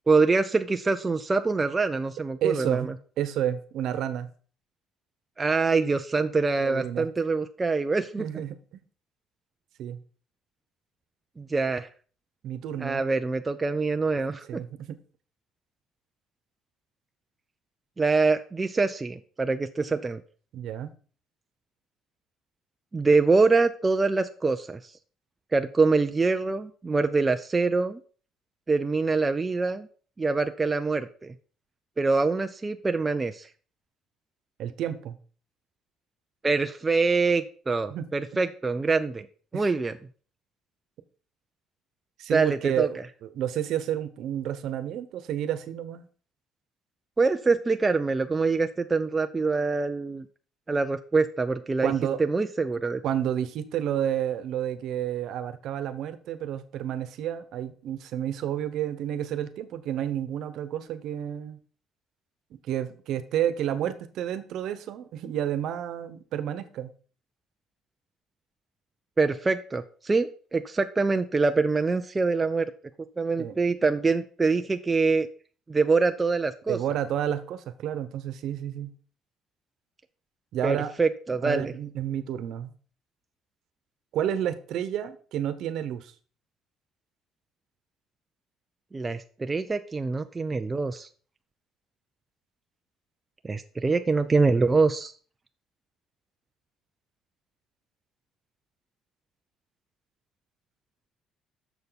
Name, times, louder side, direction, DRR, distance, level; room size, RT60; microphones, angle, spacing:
voice 1, 0.1-2.9 5.4-8.3 11.4-11.9 12.8-14.6 18.0-20.2 22.9-24.8 25.5-28.0 28.7-29.9 30.2-31.3 32.0-33.5 36.4-39.3 39.5-39.9 42.3-42.9 47.2-50.3 50.7-51.9 52.2-53.0 69.2-72.7 73.2-75.3 75.7-76.8 80.6-81.7 88.9-91.1 93.4-95.1, right 4 dB, 15° right, 7 dB, 0.4 m, -25 dB
voice 2, 2.4-4.3 6.6-7.1 8.2-8.8 9.8-10.0 12.4-13.1 14.5-15.0 20.5-20.9 34.6-35.2 37.9-38.4 39.5-39.6 42.2-46.1 51.8-52.2 53.0-61.6 62.7-66.9 73.4-73.5 76.7-78.9 80.5-80.9 81.4-82.7 84.1-86.1, right 10 dB, 60° right, 12 dB, 1.0 m, -30 dB
11.5 x 6.8 x 4.1 m, 0.42 s
cardioid pair, 175°, 0 cm